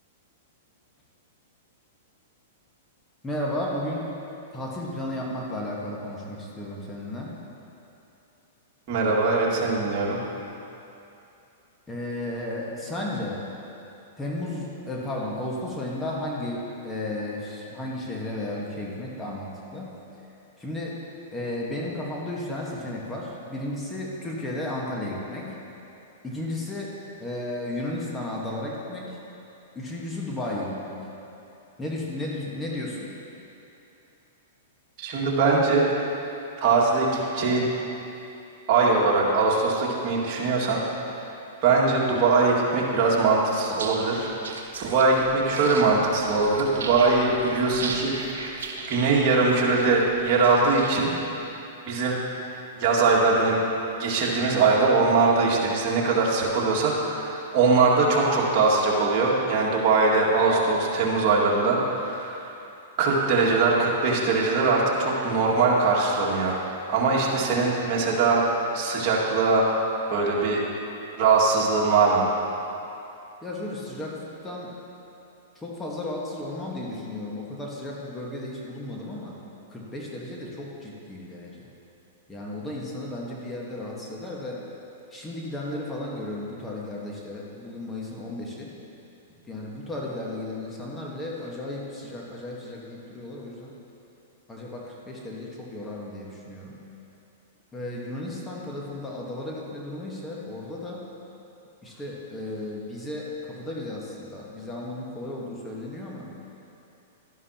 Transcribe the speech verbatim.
Merhaba, bugün tatil planı yapmakla alakalı konuşmak istiyorum seninle. Merhaba, evet seni dinliyorum. Ee, sence Temmuz, e, pardon, Ağustos ayında hangi e, ş- hangi şehre veya ülkeye gitmek daha mantıklı? Şimdi e, benim kafamda üç tane seçenek var. Birincisi Türkiye'de Antalya'ya gitmek. İkincisi e, Yunanistan adalara gitmek. Üçüncüsü Dubai'ye gitmek. Ne düşün, ne, düş- ne diyorsun? Şimdi bence tatile gideceğin ay olarak Ağustos'ta gitmeyi düşünüyorsan bence Dubai'ye gitmek biraz mantıksız olabilir. Dubai'ye gitmek şöyle mantıksız olabilir. Dubai biliyorsun ki Güney Yarımküre'de yer aldığı için bizim yaz aylarını geçirdiğimiz aylar onlarda işte bizde ne kadar sıcak oluyorsa onlarda çok çok daha sıcak oluyor. Yani Dubai'de Ağustos, Temmuz aylarında kırk dereceler, kırk beş dereceler artık çok normal karşılanıyor. Ama işte senin mesela sıcaklığa böyle bir rahatsızlığın var mı? Ya şöyle sıcaklıktan çok fazla rahatsız olmam diye düşünüyorum. O kadar sıcak bir bölgede hiç bulunmadım ama kırk beş derece de çok ciddi bir derece. Yani o da insanı bence bir yerde rahatsız eder ve şimdi gidenleri falan görüyorum bu tarihlerde işte. Bugün Mayıs'ın on beşi. Yani bu tarihlerde giden insanlar bile acayip sıcak, acayip sıcak deyip duruyorlar. O yüzden acaba kırk beş derece çok yorar mı diye düşünüyorum. Ve Yunanistan tarafında adalara gitme durumu ise orada da işte e, vize kapıda bile aslında. Vize almanın kolay olduğu söyleniyor ama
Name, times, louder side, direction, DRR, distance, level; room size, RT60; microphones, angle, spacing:
voice 1, 3.2-4.1 4.5-7.4 11.9-13.4 14.2-20.0 20.6-21.0 21.3-25.6 26.2-29.2 29.7-31.1 31.8-33.1 73.4-74.8 75.5-79.4 79.7-81.7 82.3-84.7 85.1-88.8 89.5-93.7 94.5-96.8 97.7-101.1 101.8-106.3, left 1 dB, 15° left, -3 dB, 1.4 m, -34 dB
voice 2, 8.9-10.2 35.0-35.9 36.6-37.7 38.7-40.8 41.6-44.3 44.8-51.1 51.9-52.2 52.8-53.6 54.0-62.5 63.0-66.6 66.9-68.4 68.7-69.7 70.1-70.6 71.2-72.3, right 3 dB, 45° right, -4 dB, 2.1 m, -22 dB
sound 1, 43.8-51.3, right 4 dB, 80° right, 1.1 m, -37 dB
12.0 x 11.0 x 3.0 m, 2.8 s
hypercardioid pair, 120°, 0 cm